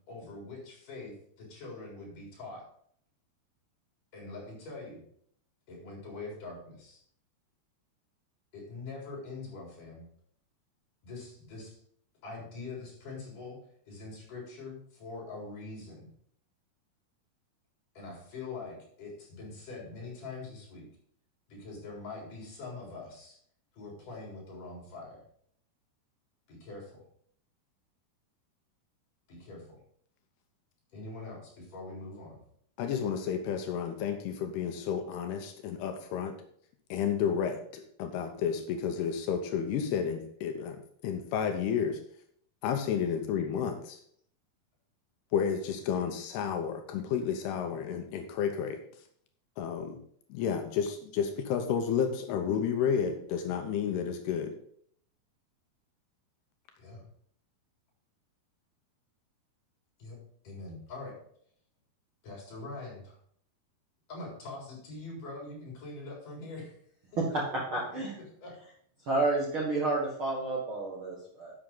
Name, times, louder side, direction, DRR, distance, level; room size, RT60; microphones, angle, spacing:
voice 1, 0.1-2.6 4.1-5.0 5.7-7.0 8.5-10.1 11.0-11.8 12.2-13.6 13.9-16.1 18.0-20.9 21.5-23.4 23.7-25.2 26.5-27.0 29.3-29.8 30.9-32.4 56.8-57.0 60.0-60.2 60.4-61.1 62.2-63.2 64.1-66.8 67.1-68.6, left 3 dB, 55° left, -3 dB, 5.7 m, -43 dB
voice 2, 32.8-36.4 36.9-42.0 42.6-44.0 45.3-48.8 49.6-50.0 50.3-54.5, left 7 dB, 80° left, 5 dB, 2.9 m, -31 dB
voice 3, 67.7-68.1 69.0-71.5, right 2 dB, 45° right, -4 dB, 1.8 m, -30 dB
11.0 x 7.6 x 3.8 m, 0.63 s
omnidirectional pair, 4.6 m